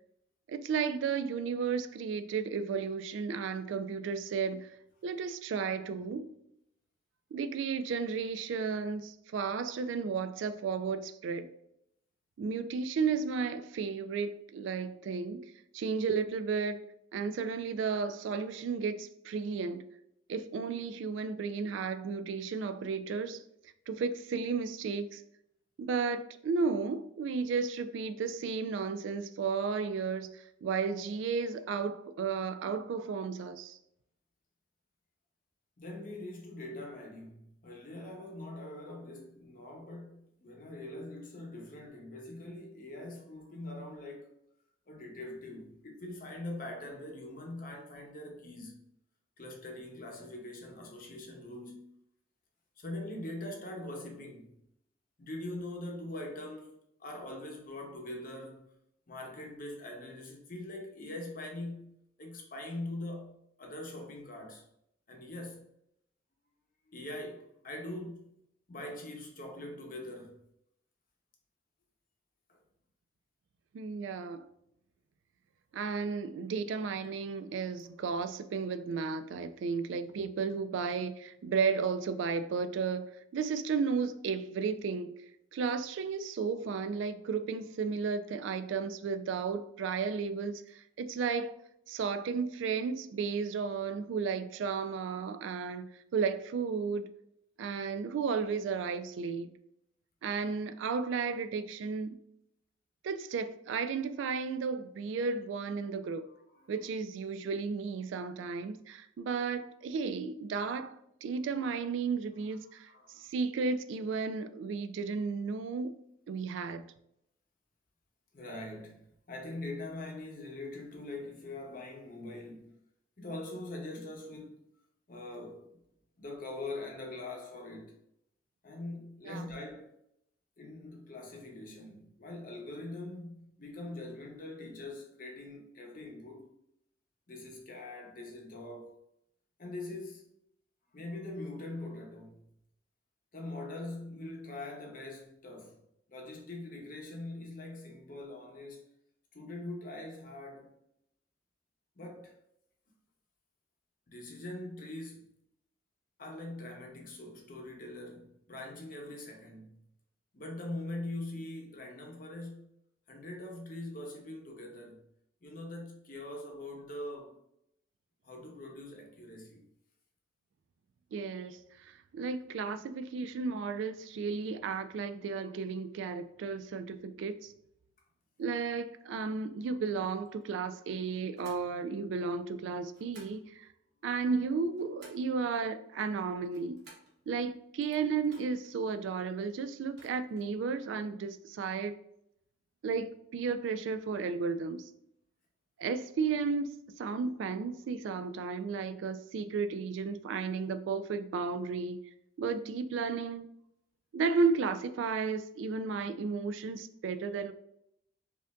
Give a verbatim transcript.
It's like the universe created evolution and computers said, let us try to. They create generations faster than WhatsApp forward spread. Mutation is my favorite like thing. Change a little bit and suddenly the solution gets brilliant. If only human brain had mutation operators to fix silly mistakes. But no, we just repeat the same nonsense for years while G As out uh, outperforms us. Then we reached to data mining. Earlier, I was not aware of this now, but when I realized it's a different thing. Basically, A I is snooping around like a detective. It will find a pattern where human can't find their keys, clustering, classification, association rules. Suddenly, data start gossiping. Did you know the two items are always brought together? Market-based analysis feel like A I spying, like spying to the other shopping carts. And yes, A I, I I do buy chips, chocolate together. Yeah, and data mining is gossiping with math, I think. Like people who buy bread also buy butter. The system knows everything. Clustering is so fun, like grouping similar th- items without prior labels. It's like sorting friends based on who like drama and who like food and who always arrives late. And outlier detection, that's def- identifying the weird one in the group, which is usually me sometimes. But hey, that data mining reveals secrets even we didn't know we had. Right. I think data mine is related to like if you are buying mobile, it also suggests us with uh, the cover and the glass for it. And let's Yeah. dive in classification. While algorithm become judgmental teachers creating every input, this is cat, this is dog, and this is maybe the mutant potato. The models will try the best stuff. Logistic regression is like simple, honest student who tries hard. But decision trees are like dramatic so- storyteller branching every second. But the moment you see random forest, hundred of trees gossiping together, you know the chaos about the how to produce accuracy. Yes, like classification models really act like they are giving character certificates. Like, um, you belong to class A or you belong to class B, and you you are anomaly. Like K N N is so adorable. Just look at neighbors and decide like peer pressure for algorithms. S V Ms sound fancy sometimes, like a secret agent finding the perfect boundary, but deep learning, that one classifies even my emotions better than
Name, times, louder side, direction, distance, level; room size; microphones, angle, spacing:
voice 1, 0.5-4.7 5.0-6.3 7.3-11.5 12.4-16.9 17.1-19.9 20.3-23.4 23.9-25.2 25.8-33.8 73.7-74.5 75.7-85.1 85.5-91.6 91.9-97.1 97.6-99.5 100.2-102.2 103.0-106.3 106.7-112.9 113.2-116.0 116.3-116.8 129.3-129.5 171.1-177.5 178.4-183.7 184.0-186.8 187.3-191.9 192.8-194.9 195.8-196.7 197.0-202.0 202.4-203.5 204.1-207.5, right 5 dB, 75° right, 0.3 m, -33 dB
voice 2, 35.8-44.3 44.9-48.8 49.4-51.9 52.8-54.6 55.2-58.7 59.1-64.6 65.1-65.7 66.9-68.4 68.7-70.4 72.5-72.6 106.5-106.7 112.9-113.3 118.3-122.7 123.2-124.6 125.1-125.8 126.2-127.9 128.6-130.0 130.6-136.5 137.3-139.0 139.6-140.3 140.9-142.5 143.3-145.8 146.1-148.8 149.3-150.7 152.0-152.3 154.1-155.3 156.2-159.8 160.3-162.7 163.1-165.0 165.4-167.4 168.2-169.6, left 2 dB, 45° left, 0.7 m, -43 dB
sound 1, 181.3-181.7 182.9-183.4 184.5-185.3 186.4-187.1 188.2-188.8 189.8-190.5, right 2 dB, 55° right, 1.2 m, -57 dB
5.2 x 2.5 x 2.2 m
head